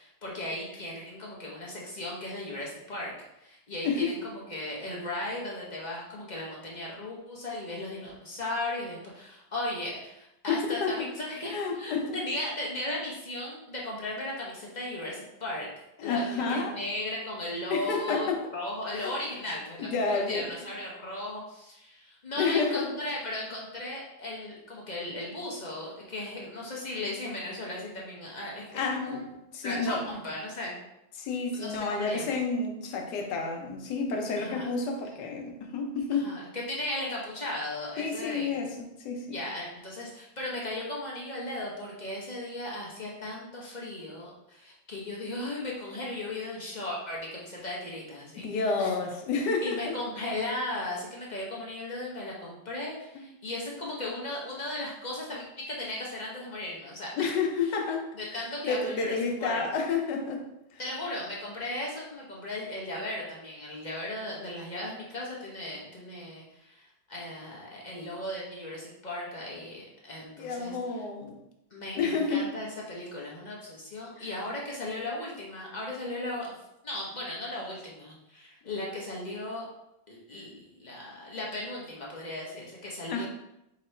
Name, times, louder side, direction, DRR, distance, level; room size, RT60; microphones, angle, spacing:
voice 1, 0.0-3.1 3.4-15.7 16.0-29.2 29.6-30.8 31.5-32.3 34.4-34.7 36.1-38.5 39.3-48.9 49.6-57.3 57.6-57.7 58.1-59.6 60.8-71.0 71.7-76.5 76.8-79.7 80.1-83.3, left 1 dB, 35° left, -4 dB, 0.8 m, -36 dB
voice 2, 10.5-11.1 11.4-12.2 16.0-16.7 17.7-18.4 18.9-19.1 19.8-20.5 22.4-22.9 28.7-30.0 31.2-36.4 38.0-39.4 48.4-50.0 57.2-60.4 60.7-60.8 70.4-71.4 72.0-72.5 74.2-74.3 83.1-83.3, left 4 dB, 90° left, 3 dB, 1.3 m, -30 dB
3.9 x 3.0 x 4.3 m, 0.85 s
omnidirectional pair, 1.7 m